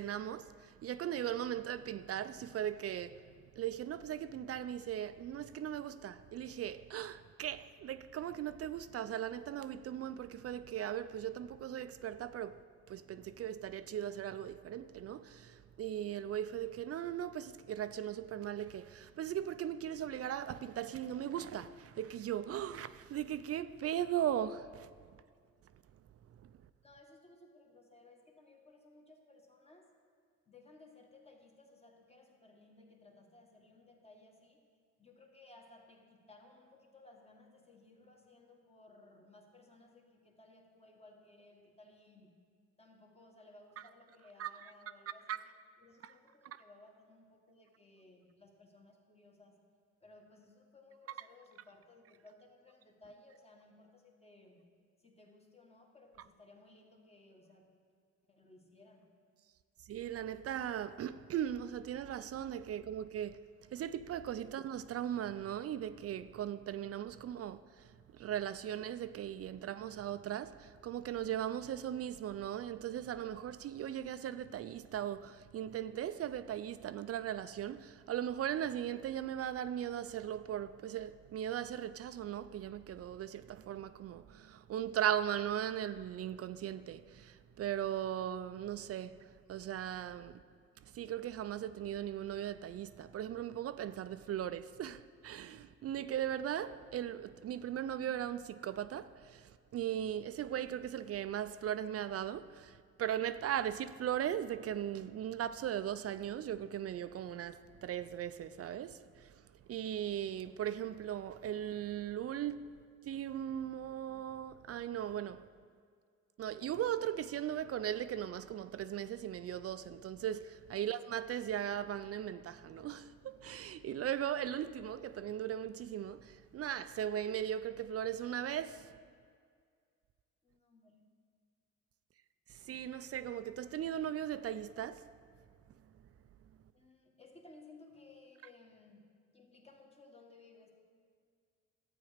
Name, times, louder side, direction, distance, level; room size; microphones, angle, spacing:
voice 1, 0.0-12.6 12.9-24.9 26.3-26.7 44.4-44.5 45.3-45.4 46.0-46.1 46.4-46.6 59.9-63.4 63.7-90.4 90.8-109.4 109.7-112.7 113.0-115.5 116.4-128.9 132.5-135.1, right 10 dB, 50° right, 0.4 m, -38 dB
voice 2, 26.8-29.9 30.4-34.7 35.0-42.3 42.8-45.4 45.8-49.6 50.0-54.7 55.0-57.8 58.3-59.1 130.4-131.1 136.7-140.7, left 2 dB, 20° left, 1.7 m, -60 dB
12.0 x 8.9 x 5.0 m
cardioid pair, 90°, 30 cm